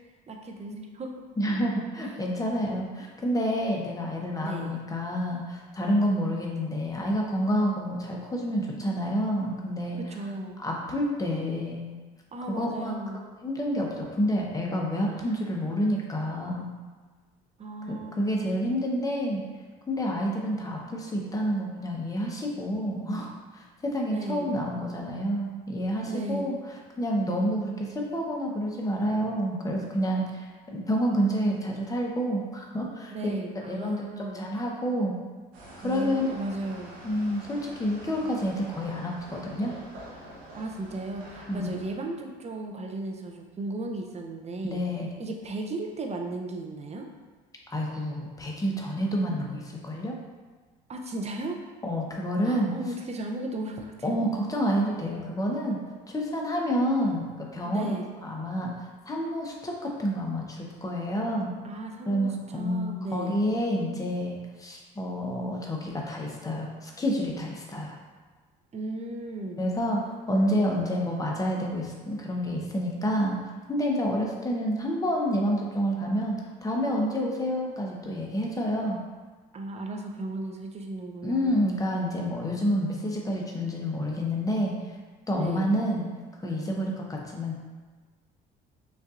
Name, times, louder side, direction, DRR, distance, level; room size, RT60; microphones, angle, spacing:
voice 1, 0.3-1.1 4.4-4.8 10.0-10.6 12.3-13.2 15.2-15.4 17.6-18.6 24.0-24.5 26.1-26.5 33.1-34.4 35.8-37.0 40.5-44.8 45.2-47.1 50.9-51.6 52.4-54.2 57.7-58.1 61.6-63.4 68.7-69.6 79.5-81.7 85.3-85.7, right 2 dB, 30° right, 2 dB, 0.7 m, -35 dB
voice 2, 1.4-10.0 10.6-11.9 12.5-12.9 13.4-16.7 17.9-19.4 19.9-26.6 27.0-33.3 33.6-35.1 35.8-36.3 37.0-39.7 41.5-41.7 44.6-45.1 47.7-50.2 51.8-52.7 54.0-55.8 56.1-58.7 59.1-61.5 62.1-67.9 69.6-73.4 73.7-79.0 81.2-84.7 85.3-86.0 86.4-87.6, equal, 15° left, -1 dB, 0.9 m, -28 dB
Bloor St Construction, 35.5-41.9, right 1 dB, 80° right, 1.1 m, -46 dB
6.4 x 2.6 x 2.5 m, 1.4 s
supercardioid pair, 75°, 21 cm